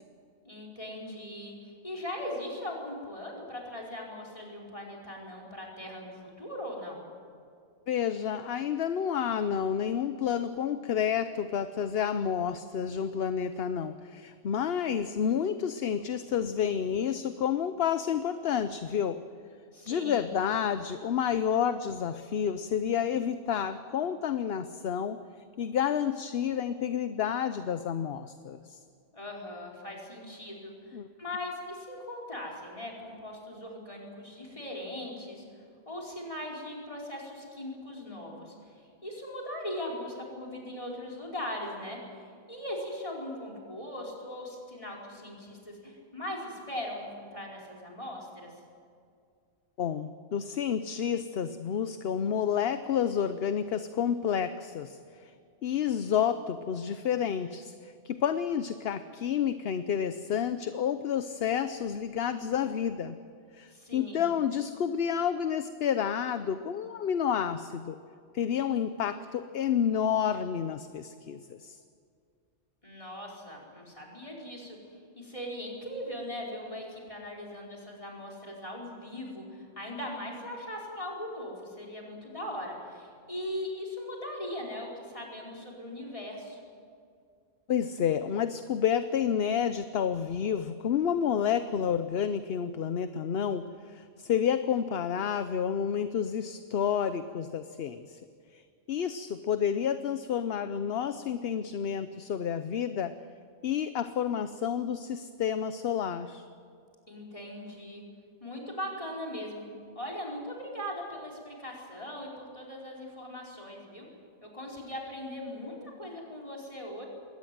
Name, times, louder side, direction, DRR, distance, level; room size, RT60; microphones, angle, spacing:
voice 1, 0.4-7.0 19.7-20.3 29.1-35.4 35.9-42.0 42.5-48.5 63.7-64.3 72.8-86.6 107.1-108.0 108.4-109.6 109.9-114.1 114.4-117.1, left 1 dB, 25° left, -2 dB, 4.9 m, -39 dB
voice 2, 7.9-19.2 19.9-25.2 25.6-28.8 30.9-31.1 49.8-55.3 55.6-63.2 63.5-68.0 68.3-71.8 87.7-98.2 98.5-98.6 98.9-103.1 103.6-106.5, left 8 dB, 60° left, 11 dB, 0.9 m, -30 dB
22.0 x 18.0 x 9.4 m, 2.3 s
omnidirectional pair, 1.3 m